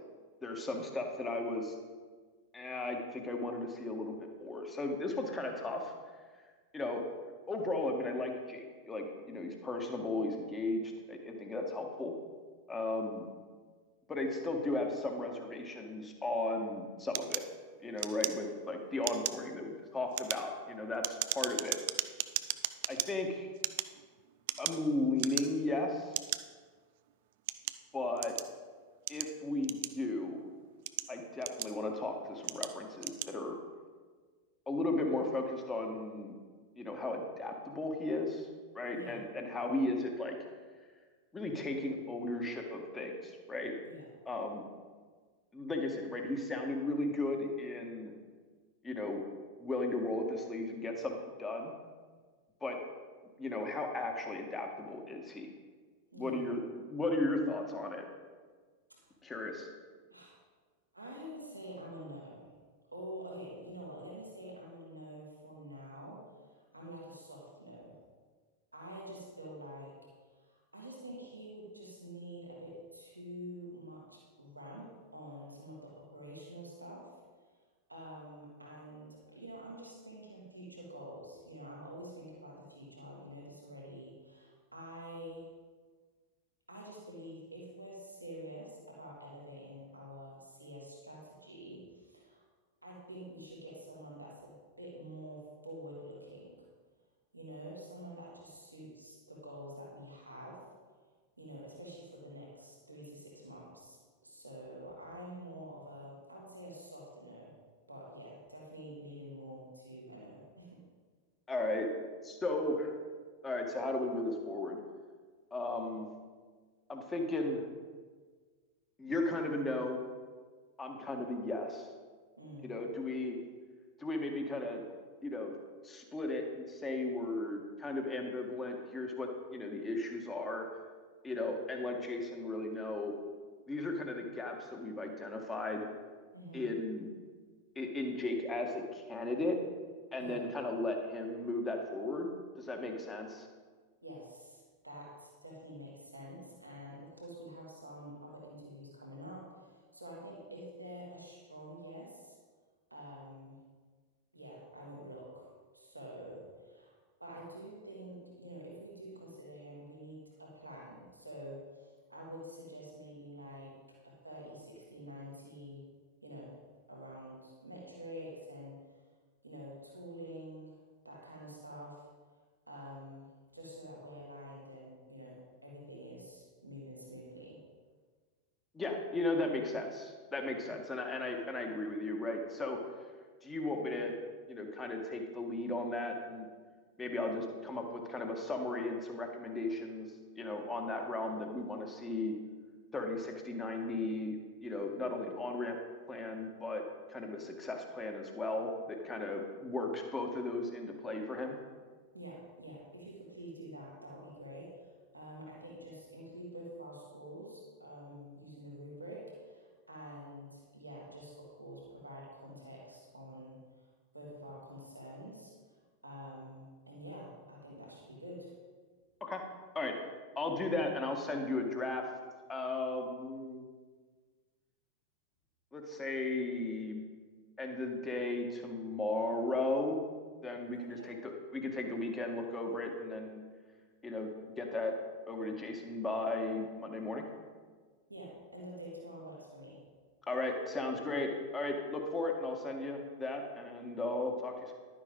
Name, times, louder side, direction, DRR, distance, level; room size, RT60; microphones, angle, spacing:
voice 1, 0.4-1.7 2.5-5.9 6.7-7.0 7.5-12.1 12.7-13.3 14.1-17.4 17.8-21.8 22.9-23.5 24.6-26.2 27.9-28.3 29.1-30.4 31.1-33.6 34.7-36.4 36.8-38.5 38.7-40.4 41.3-43.7 44.2-44.7 45.5-48.1 48.8-49.2 49.6-51.7 52.6-52.8 53.4-55.5 56.1-58.1 59.2-59.7 111.5-111.9 112.2-112.9 113.4-114.8 115.5-116.1 116.9-117.6 119.0-120.0 120.8-121.9 122.6-123.4 124.0-124.8 125.2-125.5 125.8-130.7 131.2-133.1 133.7-135.8 136.5-137.1 137.7-139.6 140.1-142.3 142.6-143.4 178.7-182.8 183.4-184.1 184.5-186.5 187.0-190.1 190.3-192.3 192.9-195.8 196.1-196.8 197.1-201.6 219.2-219.4 219.7-219.9 220.3-222.0 222.5-223.6 225.7-227.0 227.6-230.0 230.4-233.4 234.0-234.3 234.6-234.9 235.3-237.2 240.3-244.7, left 2 dB, 15° left, 2 dB, 1.6 m, -36 dB
sound 1, 17.1-18.7 19.0-19.5 20.0-23.1 23.5-24.9 25.2-25.7 26.1-26.4 27.1-28.5 29.1-30.2 30.7-31.9 32.4-32.7 33.0-33.3, right 15 dB, 50° right, 0.4 m, -36 dB
voice 2, 38.9-39.2 43.8-44.1 56.1-56.5 58.9-59.0 60.1-60.4 60.9-62.5 62.9-66.2 66.7-68.0 68.7-69.9 70.5-77.1 77.9-85.5 86.7-92.4 92.8-94.5 94.8-96.6 97.3-100.6 101.4-107.5 107.9-110.8 122.4-122.7 136.3-136.7 140.2-140.4 144.0-152.4 152.9-153.6 154.3-156.9 157.2-163.7 164.0-165.8 166.2-166.6 166.9-168.7 169.4-170.8 171.0-172.1 172.7-173.3 173.5-177.6 202.1-204.7 205.1-213.6 214.1-215.5 216.0-218.5 230.8-231.1 238.1-239.8, equal, 85° right, -2 dB, 2.1 m, -48 dB
11.5 x 9.9 x 3.8 m, 1.5 s
figure-of-eight pair, 90°, 0 cm